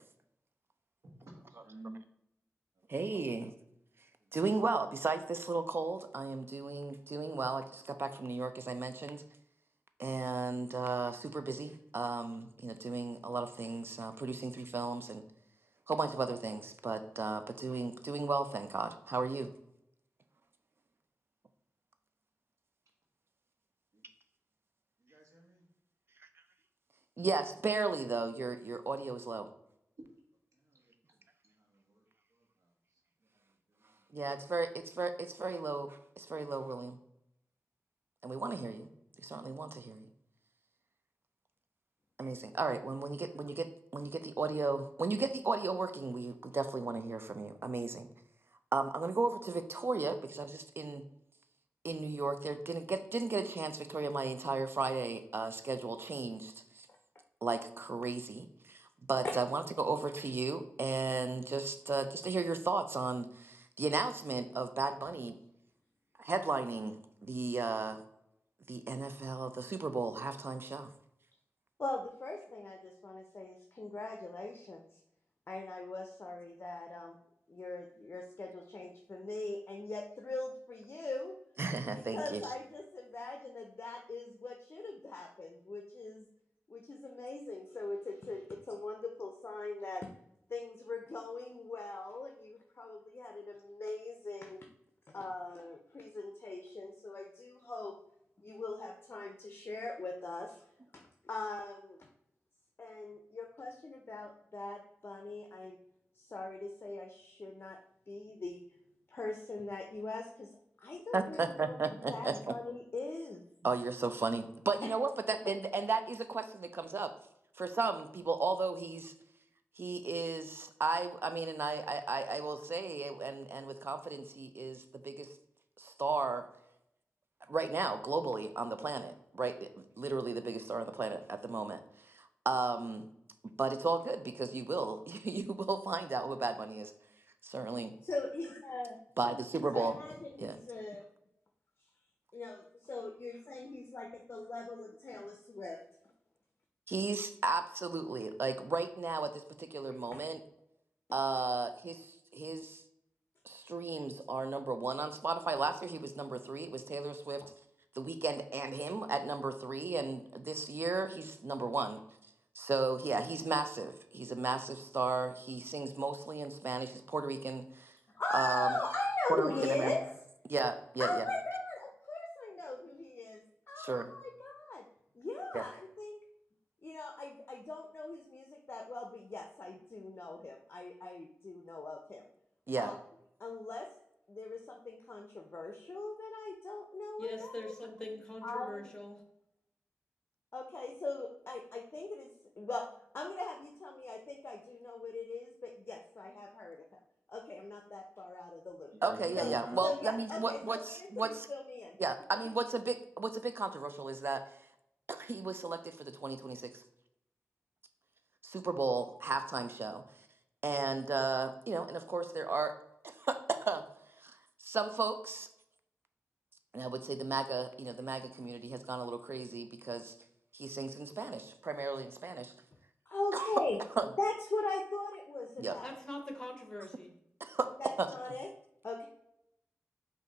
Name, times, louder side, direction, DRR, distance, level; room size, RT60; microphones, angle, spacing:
voice 1, 1.0-1.9 23.9-24.0 25.0-25.6 30.7-30.9 198.9-199.8, right 2 dB, 90° right, 0 dB, 1.1 m, -47 dB
voice 2, 2.9-3.5 4.3-9.2 10.0-15.2 15.9-19.5 26.2-26.3 27.2-29.5 34.1-37.0 38.2-38.9 39.2-40.1 42.2-43.7 43.9-48.1 48.7-51.0 51.8-56.9 57.4-65.4 66.2-68.0 68.7-70.9 81.6-82.5 111.1-112.6 113.6-117.1 117.5-119.1 119.8-125.4 125.8-126.5 127.5-129.7 130.0-133.1 133.4-136.9 137.4-137.9 139.2-139.9 140.4-140.6 146.9-150.4 151.1-152.8 153.4-157.4 157.9-162.0 162.5-168.0 168.3-168.8 169.3-170.0 170.5-171.3 173.8-174.1 175.5-175.6 182.7-182.9 199.0-201.5 202.0-204.7 205.1-206.8 208.4-210.3 210.6-212.7 213.0-215.5 216.7-220.2 220.5-222.5 223.3-223.5 224.0-224.1 225.6-225.8 227.4-227.7 228.0-228.1, right 3 dB, 50° right, 9 dB, 0.4 m, -35 dB
voice 3, 71.8-74.9 75.5-77.2 77.5-81.3 81.9-86.3 86.7-90.1 90.5-94.6 95.1-98.0 98.4-100.6 100.9-102.1 102.8-105.8 106.2-107.8 108.1-108.6 109.1-113.4 138.0-139.0 139.7-141.0 142.3-145.8 168.1-170.1 171.0-174.8 175.2-176.2 176.8-182.2 182.8-183.0 183.4-183.9 184.3-187.7 188.4-188.9 190.5-192.3 192.6-192.9 193.1-197.0 197.3-198.9 199.3-199.5 199.8-202.0 223.1-223.8 224.2-226.0 227.8-228.5 228.8-229.1, left 2 dB, 45° left, 3 dB, 0.5 m, -40 dB
voice 4, 187.2-189.2 225.8-227.1, left 1 dB, 15° left, 2 dB, 1.0 m, -43 dB
5.2 x 2.5 x 3.8 m, 0.79 s
wide cardioid pair, 85°, 5 cm